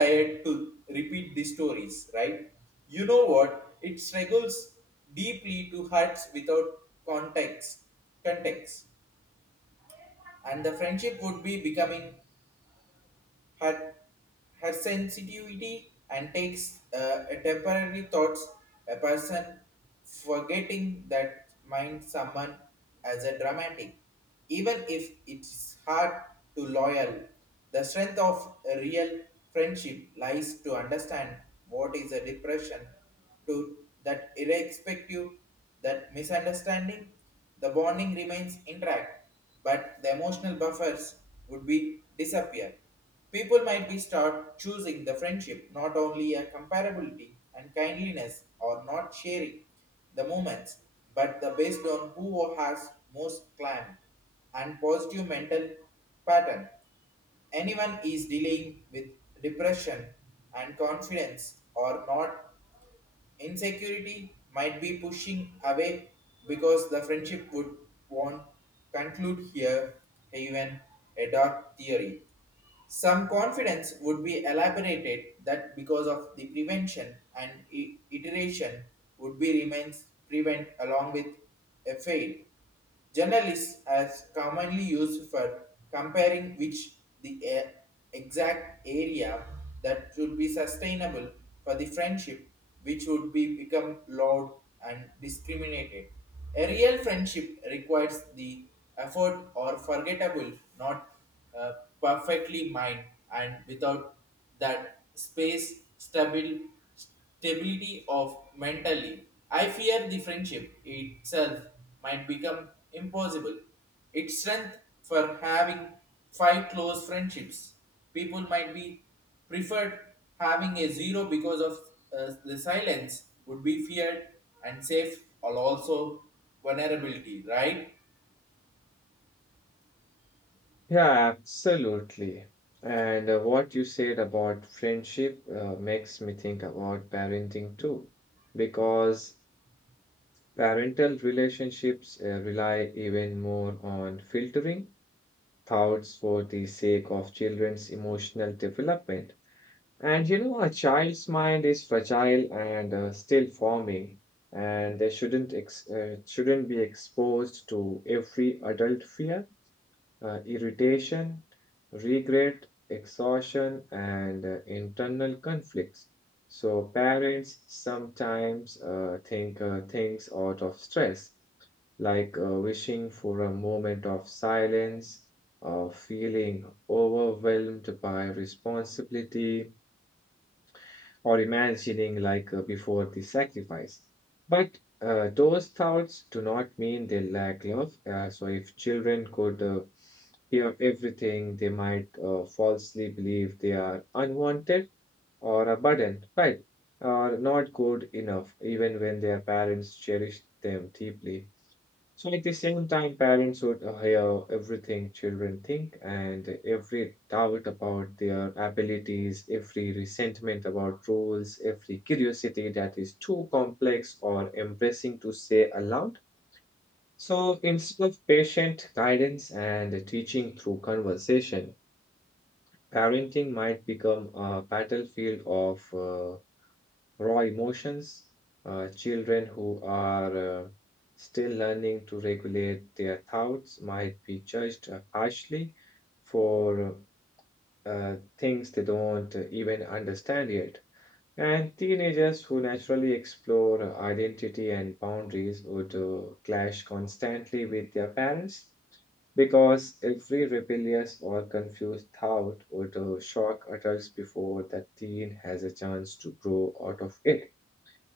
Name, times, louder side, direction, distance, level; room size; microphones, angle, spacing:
voice 1, 0.0-2.5 2.9-4.7 5.1-6.8 7.1-7.7 8.2-8.8 9.9-12.2 13.6-13.9 14.6-18.6 18.9-19.6 20.1-22.7 23.0-23.9 24.5-27.3 27.7-29.2 29.5-31.4 31.7-33.0 33.5-35.4 35.8-37.1 37.6-39.2 39.6-41.2 41.5-42.8 43.3-49.6 50.1-50.7 51.2-54.0 54.5-55.8 56.3-56.8 57.5-60.1 60.5-62.5 63.4-66.1 66.4-68.5 68.9-70.0 70.3-70.8 71.2-72.2 72.9-78.9 79.2-80.0 80.3-81.4 81.8-82.4 83.1-86.9 87.2-87.8 88.1-91.4 91.7-92.5 92.8-96.1 96.5-98.7 99.0-101.1 101.5-104.1 104.6-105.8 106.1-106.7 107.4-109.2 109.5-111.7 112.0-113.6 114.1-114.8 115.1-116.0 116.3-117.7 118.1-119.0 119.5-120.1 120.4-121.8 122.1-123.2 123.5-124.3 124.6-126.2 126.6-127.9, left 1 dB, 15° right, 1.2 m, -31 dB
voice 2, 130.9-132.5 132.8-138.1 138.5-139.3 140.6-144.9 145.7-149.3 149.6-149.7 150.0-154.2 154.5-159.5 160.2-161.4 161.9-162.6 162.9-166.0 166.5-171.3 172.0-175.2 175.6-179.7 180.7-184.0 184.5-184.7 185.0-194.9 195.4-196.6 197.0-201.4 202.2-216.1 217.2-221.7 222.9-226.4 227.2-228.2 228.6-230.7 231.2-235.7 236.3-237.0 237.9-241.1 241.4-248.6 249.4-257.5, left 1 dB, 15° left, 0.5 m, -29 dB
3.4 x 2.0 x 3.8 m
head